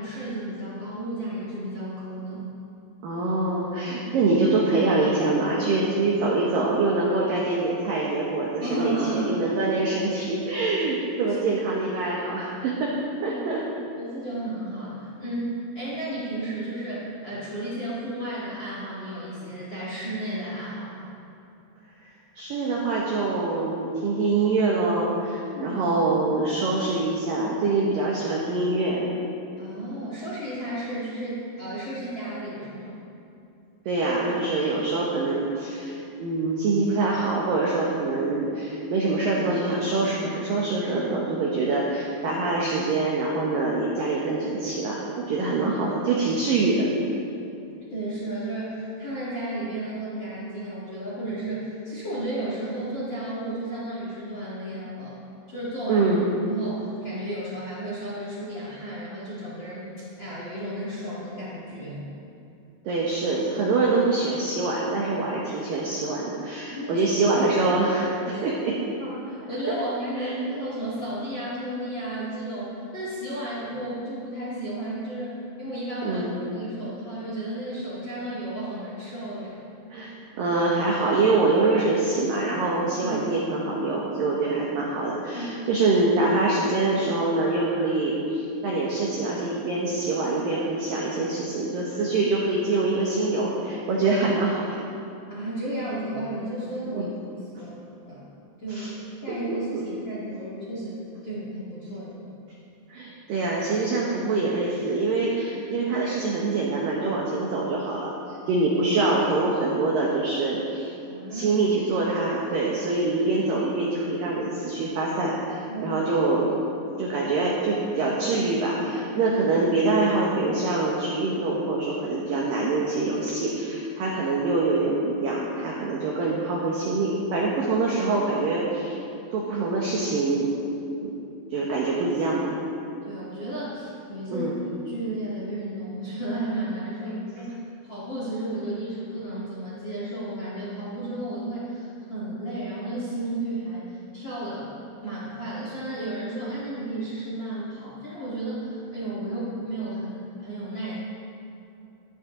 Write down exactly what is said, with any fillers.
税就比较高，物价也是比较高的。哦，那你就多培养一下嘛，去出去走一走，又能够摘点野菜、野果子，省点钱，又能锻炼身体，做健康的一个爱好。对，我觉得这就很好。嗯，哎，那你平时就是，呃，除了一些户外的爱好，你有一些在室内的爱好吗？室内的话就听听音乐咯，然后收拾一下，最近比较喜欢听音乐。哦，收拾一下是就是呃，收拾家里是吗？对呀，就是有时候可能，嗯，心情不太好，或者说可能没什么事儿做，就想收拾收拾，收拾收拾的时候就会觉得打发了时间，然后呢，也家里更整齐了，我觉得还蛮好的，就挺治愈的。对，是的，就是看着家里变得更干净，我觉得或者是其实我觉得有时候做家务就相当于是锻炼了，就是做完嗯。之后，感觉有时候还会稍微出点汗，然后就整个人，哎呀，有一种很爽的感觉。对，是，很多人都不喜欢洗碗，但是我还是挺喜欢洗碗的。我觉得洗碗的时候对。我觉得我还能那种什么扫地啊、拖地啊这种，但洗碗我就不太喜欢，就是因为我一般我都戴嗯。那个手套，因为我觉得那个手沾到油好难受呀。嗯，还好，因为我用热水洗嘛，然后洗碗机也很好用，所以我觉得还蛮好的。就是你打发时间的时候呢，又可以干点事情，而且一边洗碗一边可以想一些事情，就思绪就可以进入一个心流，我觉得还蛮好的。啊，这个样子，哇，你这说的很有嗯。意思，呃，对，干一些事情干久了确实对，很不错的。对呀，其实像徒步也类似，因为因为它的事情很简单嘛，你就往前走就好了，就你不需要投入很多的就是心力去做它，对，所以你一边走一边就可以让你的思绪发散，然后就就感觉就比较治愈吧。那可能别的爱好，比如像去运动，或者说可能比较难的一些游戏，它可能又有点不一样，它可能就更耗费心力。反正不同的时候感觉做不同的事情，就感觉不一样吧。对，我觉得有一些那嗯。种剧烈的运动，我觉得还蛮难受。比如说跑步，其实我就一直不能怎么接受，我感觉跑步之后我就会很累，然后那个心率还跳得蛮快的。虽然有人说，哎，那你可以试试慢跑，但是我觉得，哎呦，我又没有很很有耐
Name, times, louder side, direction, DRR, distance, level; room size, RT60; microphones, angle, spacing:
voice 1, 0.0-2.5 8.6-9.5 13.2-13.4 13.9-21.0 25.5-25.8 29.6-32.9 47.9-55.2 55.5-56.1 56.5-62.1 66.7-67.1 68.3-68.5 69.0-76.2 76.5-79.6 83.0-83.2 85.3-85.5 95.3-98.2 98.6-102.2 105.7-105.9 111.1-111.5 115.7-116.0 133.0-134.5 134.8-137.5 137.8-144.7 145.0-150.9, right 1 dB, 80° left, -8 dB, 1.0 m, -33 dB
voice 2, 3.0-12.9 13.2-13.6 22.4-29.1 33.9-46.9 55.9-56.3 62.8-68.8 70.2-70.3 76.0-76.3 79.9-94.8 96.9-97.1 97.6-97.7 98.7-98.9 99.3-99.8 102.9-108.1 108.5-110.9 111.3-116.6 117.0-129.0 129.3-130.6 131.0-131.1 131.5-132.5 134.3-134.6, right 3 dB, 80° right, -3 dB, 2.0 m, -25 dB
14.0 x 11.5 x 3.8 m, 2.7 s
omnidirectional pair, 5.6 m